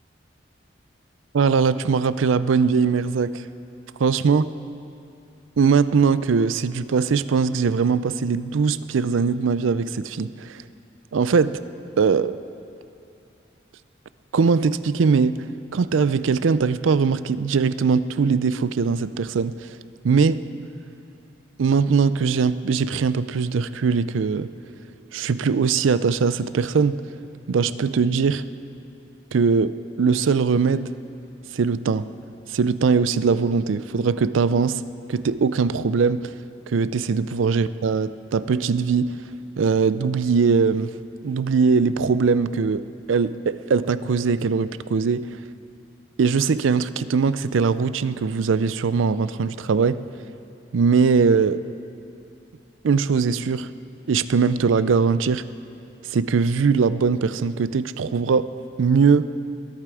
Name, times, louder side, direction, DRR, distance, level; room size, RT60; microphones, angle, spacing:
voice 1, 1.3-3.4 4.0-4.5 5.6-10.6 11.1-11.6 12.0-12.4 14.3-15.5 15.7-19.5 20.0-20.4 21.6-24.5 25.1-27.0 27.5-28.5 29.3-30.9 31.5-32.1 32.5-34.8 35.1-36.3 36.7-39.1 39.6-40.9 41.2-45.4 46.2-50.0 50.7-51.6 52.8-53.7 54.1-55.4 56.1-58.5 58.8-59.3, right 5 dB, 90° right, 15 dB, 0.4 m, -21 dB
20.5 x 11.0 x 4.9 m, 2.6 s
head